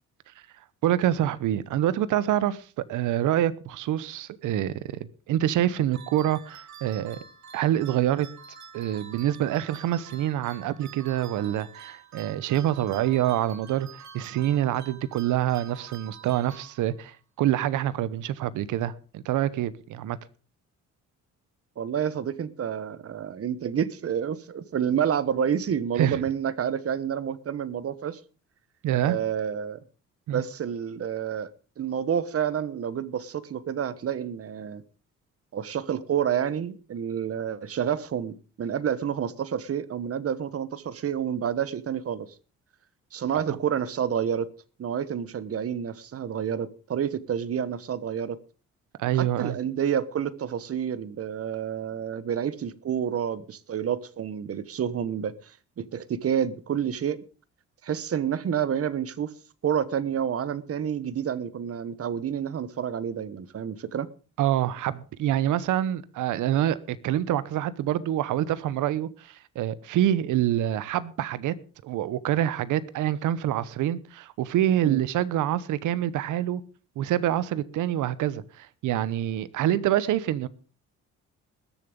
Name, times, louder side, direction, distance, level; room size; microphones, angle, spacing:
voice 1, 0.8-4.7 5.0-7.2 7.5-8.3 8.7-20.2 26.0-26.2 28.8-29.1 30.3-30.4 43.3-43.4 49.0-49.6 64.4-71.5 71.8-76.6 77.0-80.5, right 12 dB, 85° right, 1.0 m, -26 dB
sound 1, 5.9-17.1, right 7 dB, 70° right, 2.2 m, -47 dB
voice 2, 21.8-28.2 29.0-29.8 30.3-31.5 31.8-34.8 35.5-42.3 43.1-44.5 44.8-48.4 49.1-55.5 55.8-57.2 57.8-59.3 59.6-64.1 74.8-75.0, right 8 dB, 50° right, 1.2 m, -29 dB
21.0 x 7.1 x 5.2 m
cardioid pair, 90°, 30 cm